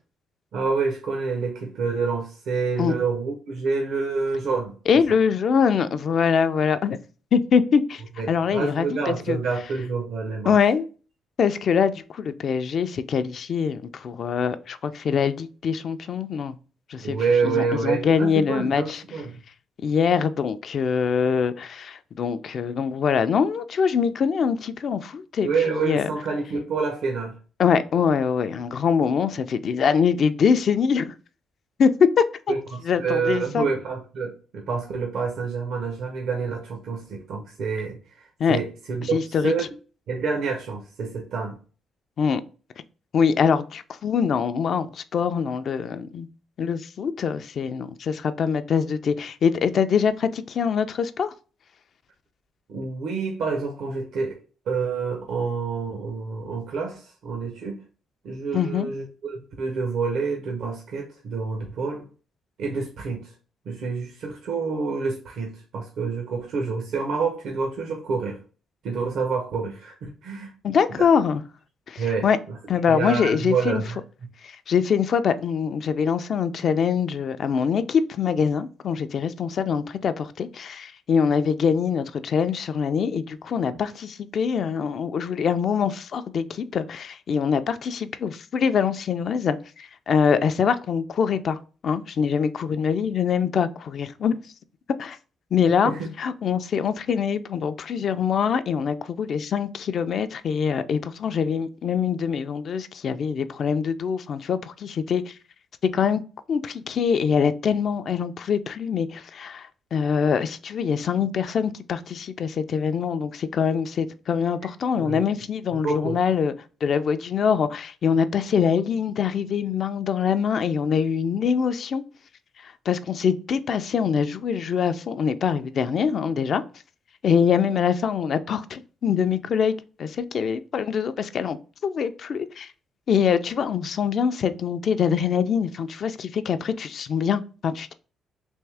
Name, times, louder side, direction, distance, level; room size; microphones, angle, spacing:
voice 1, 0.5-4.7 8.2-10.6 17.0-19.4 25.4-27.4 32.5-39.6 40.1-41.5 52.7-54.3 54.7-57.8 58.2-62.1 62.6-63.3 63.7-68.4 68.8-70.5 71.0-71.1 72.0-72.3 72.9-74.0 95.8-96.1 115.0-115.2 115.8-116.2, right 4 dB, 75° right, 0.7 m, -27 dB
voice 2, 4.9-7.0 7.3-8.0 8.3-9.4 10.5-10.8 11.4-16.6 16.9-17.2 17.4-19.0 19.8-25.5 25.8-26.1 27.6-31.1 31.8-31.9 32.2-32.5 32.8-33.7 38.4-38.6 39.1-39.7 42.2-42.4 43.1-46.3 46.6-51.3 58.5-58.9 70.6-71.4 71.9-72.4 72.7-73.8 74.4-94.4 95.0-95.2 95.5-105.4 105.9-106.2 106.5-116.5 116.8-122.0 122.6-126.6 127.2-131.6 131.8-132.7 133.1-137.9, left 6 dB, 55° left, 0.3 m, -24 dB
3.5 x 2.7 x 3.3 m
cardioid pair, 90°, 0 cm